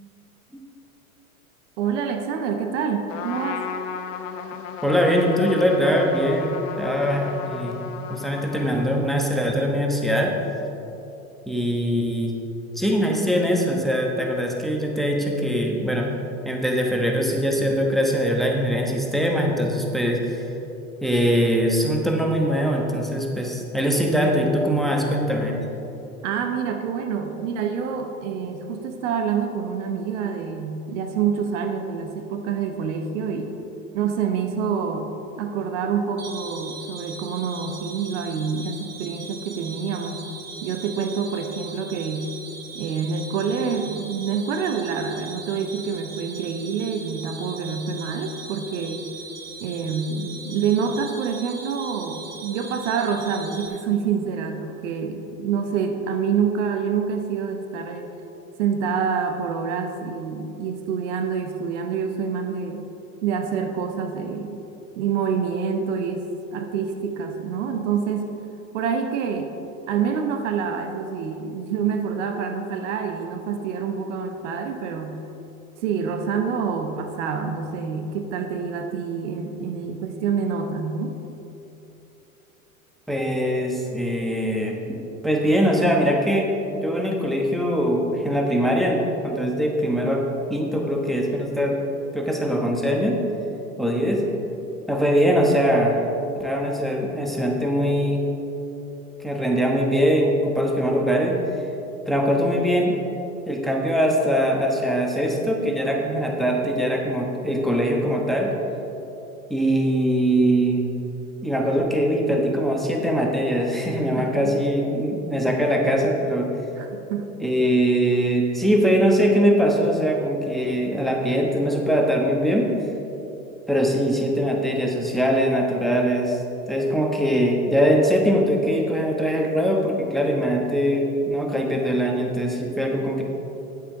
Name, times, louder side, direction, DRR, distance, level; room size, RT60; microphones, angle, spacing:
voice 1, 1.8-3.6 26.2-33.5 33.9-35.1 35.4-40.3 40.6-42.3 42.7-49.1 49.6-58.1 58.6-62.8 63.2-64.6 65.0-66.2 66.5-68.3 68.7-69.5 69.9-75.2 75.8-81.2 114.1-114.5 116.8-117.3, right 6 dB, 55° right, 5 dB, 0.9 m, -27 dB
Trumpet, 3.1-9.3, left 6 dB, 60° left, 0.9 m, -34 dB
voice 2, 4.8-7.8 8.1-10.3 11.5-12.3 12.8-16.1 16.4-20.4 21.0-25.6 83.1-85.0 85.2-90.2 90.5-91.8 92.1-93.2 93.8-94.2 94.9-95.9 96.3-98.2 99.2-101.4 102.1-103.0 103.5-108.5 109.5-110.9 111.4-116.5 117.4-122.7 123.7-126.4 126.7-133.2, equal, ahead, 0 dB, 1.1 m, -22 dB
sound 1, 36.2-53.7, right 4 dB, 35° right, 1.6 m, -40 dB
9.6 x 8.5 x 3.8 m, 2.9 s
hypercardioid pair, 90°, 43 cm